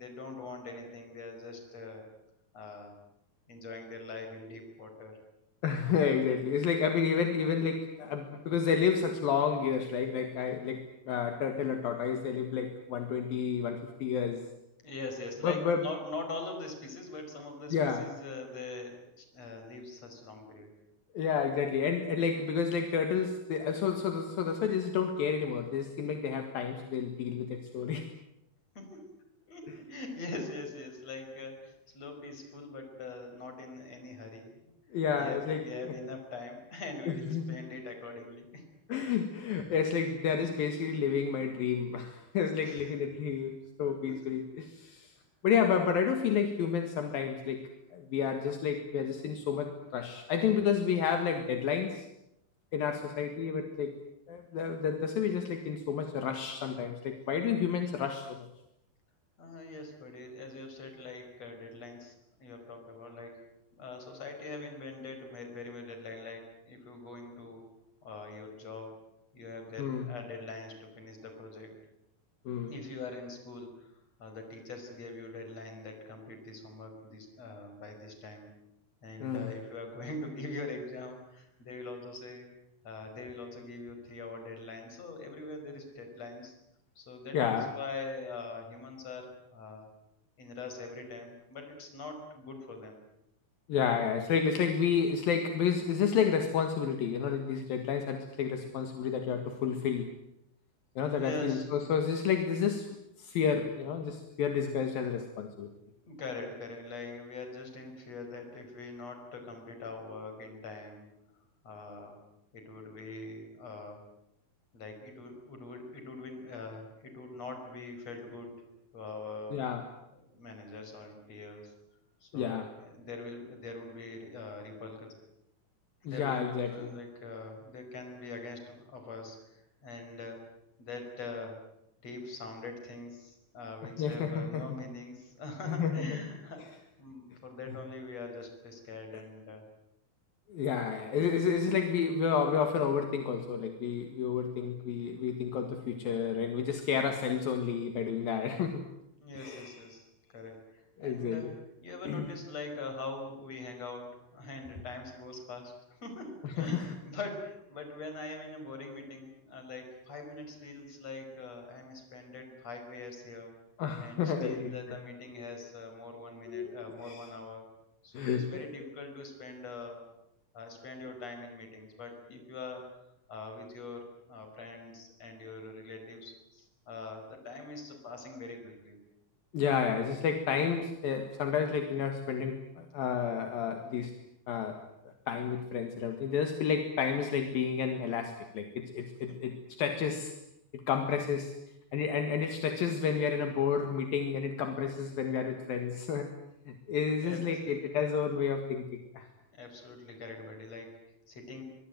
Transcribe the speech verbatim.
They don't want anything. They are just uh, uh, enjoying their life in deep water. Exactly. It's like I mean, even even like uh, because they live such long years, right? Like I like uh, turtle and tortoise, they live like one twenty, one fifty years. Yes, yes. But Like but not not all of the species, but some of the yeah, species uh, they uh, live such long period. yeah, exactly. And, and like because like turtles, they, uh, so so so that's why they just don't care anymore. They just seem like they have time, so they'll deal with that story. Yes, yes, yes. Like uh, slow, peaceful, but uh, not in any hurry. We Yeah, have it's we have like enough time, and we will spend it accordingly. it's like they're just basically living my dream. It's like living the dream so peacefully. But yeah, but, but I do feel like humans sometimes like we are just like we are just in so much rush. I think because we have like deadlines in our society, but like uh, the- the- that's why we just like in so much rush sometimes. Like why do humans rush so much? Uh, yes, but it, as you have said, like uh, deadlines you have talked about, like uh, society have invented ma- very many deadline. Like if you're going to uh, your job, you have dead, Hmm. uh, deadlines to finish the project. Hmm. If you are in school, uh, the teachers gave you deadline that complete this homework this uh, by this time. And uh, if Hmm. you are going to give your exam, they will also say uh, they will also give you three hour deadline. So everywhere there is deadlines. So that is Yeah. why uh, humans are uh, in rush every time, but it's not good for them. Yeah, yeah. It's like it's like we it's like because it's just like responsibility, you know, like these deadlines are just like responsibility that you have to fulfill. You know, that I feel Yes, so so it's just like this is fear, you know, just fear disguised as responsibility. correct, correct. Like we are just in fear that if we not uh, complete our work in time, uh, it would be uh, like it would, would, would it would be uh, it would not be felt good to our Yeah, managers or T Ls. So yeah, there will there would be uh, repercussions. There will yeah, be uh, exactly. like uh, there can be against of us, and uh, that uh, deep sounded things uh, which have uh, no meanings. Mm, for that only we are just scared and uh, Yeah, it's, it's, it's like we we, o- we often overthink also. Like we, we overthink, we we think of the future, and we just scare ourselves only by doing that. yes, yes, yes, correct. And uh, Exactly. you ever notice like uh, how we hang out and the times goes fast? but but when I am in a boring meeting, uh, like five minutes feels like uh, I am spent five years here, and still the, the meeting has uh, more one minute, uh, more one hour. So it's very difficult to spend uh, uh, spend your time in meetings. But if you are uh, with your uh, friends and your relatives, uh, the time is passing very quickly. Yeah, yeah. It's just like times. Uh, sometimes, like when you're spending uh, uh, these uh, time with friends and everything, they just feel like time is like being an elastic. Like it's it's it, it stretches, it compresses, and it, and, and it stretches when we are in a board meeting, and it compresses when we are with friends. It's just like Yes, it, it has own way of thinking. absolutely correct, buddy. Like sitting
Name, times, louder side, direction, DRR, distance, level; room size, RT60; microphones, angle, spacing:
voice 1, 0.0-2.1 2.5-2.9 3.5-5.2 14.8-20.7 28.7-29.1 29.5-34.7 35.1-38.7 42.6-42.9 44.0-44.1 57.3-57.7 59.4-63.4 63.7-67.7 68.0-68.9 69.3-71.7 72.7-73.9 74.2-78.5 79.0-82.5 82.8-86.5 87.0-89.9 90.4-93.0 101.1-101.7 106.0-111.1 111.6-112.2 112.5-114.0 114.7-118.6 118.9-119.6 120.3-121.7 122.2-125.1 126.0-130.4 130.8-131.6 132.0-139.6 149.2-150.1 150.3-151.5 151.8-154.1 154.3-163.5 164.0-167.7 168.0-170.1 170.5-173.0 173.3-179.0 189.2-189.4 197.2-197.8 199.5-201.6, left 3 dB, 45° left, 5 dB, 6.4 m, -43 dB
voice 2, 5.6-14.5 15.4-15.9 17.7-18.1 21.1-28.1 34.9-36.0 37.1-37.5 38.9-45.1 45.4-47.6 47.9-52.1 52.7-53.9 54.3-58.5 69.8-70.1 72.5-72.7 79.2-79.5 87.3-87.8 93.7-100.1 101.0-105.7 119.5-119.9 122.3-122.7 126.1-126.9 134.0-134.8 135.7-136.2 139.1-139.2 140.5-148.9 149.3-149.8 151.0-151.5 152.1-152.3 156.4-156.7 163.8-164.7 166.5-167.3 168.1-168.9 179.5-184.2 184.5-190.3 190.9-191.5 191.9-196.3 196.7-199.3, left 7 dB, 75° left, 6 dB, 3.6 m, -31 dB
24.0 x 23.5 x 9.4 m, 0.81 s
omnidirectional pair, 4.2 m